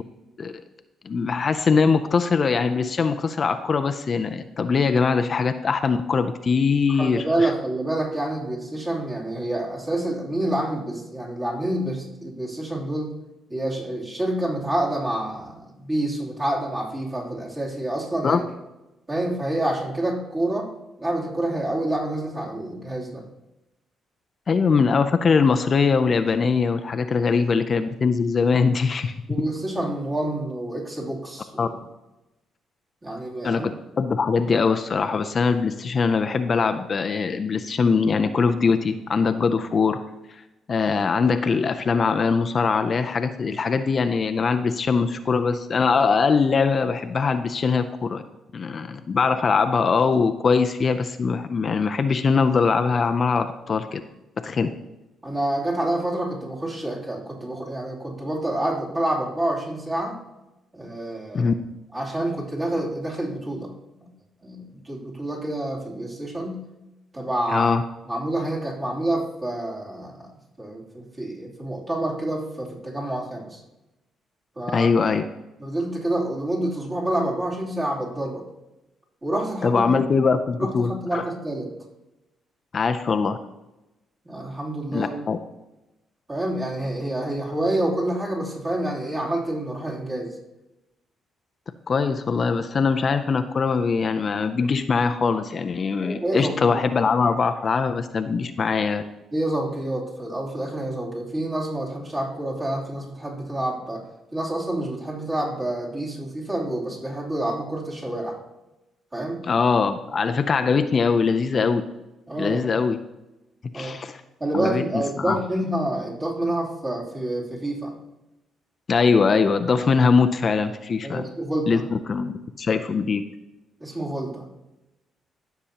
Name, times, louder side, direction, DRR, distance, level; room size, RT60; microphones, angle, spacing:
voice 1, 1.0-7.5 18.2-18.4 24.5-29.5 31.6-31.7 33.4-40.0 40.7-48.2 48.5-54.0 54.4-54.7 61.3-61.5 67.5-67.8 74.7-75.2 79.6-81.2 82.7-83.4 84.9-85.4 91.9-99.0 109.5-111.8 112.4-113.0 113.7-114.2 114.5-114.8 115.2-115.4 118.9-121.2 121.7-121.8 122.1-123.2, left 5 dB, 45° left, 8 dB, 0.5 m, -22 dB
voice 2, 6.9-13.1 13.5-18.4 19.1-20.7 21.0-23.2 29.3-31.8 33.0-33.6 55.2-60.2 60.7-61.5 61.9-63.7 64.4-66.6 67.1-67.7 68.1-70.3 70.6-73.6 74.6-74.9 75.6-78.5 79.2-79.9 80.6-81.7 84.2-85.1 86.3-90.4 96.0-96.8 99.3-108.4 109.1-109.5 112.3-112.8 113.7-114.0 114.4-117.9 121.0-121.8 123.8-124.5, right 1 dB, 30° right, -5 dB, 3.0 m, -28 dB
15.0 x 6.8 x 2.9 m, 0.99 s
cardioid pair, 90°, 0 cm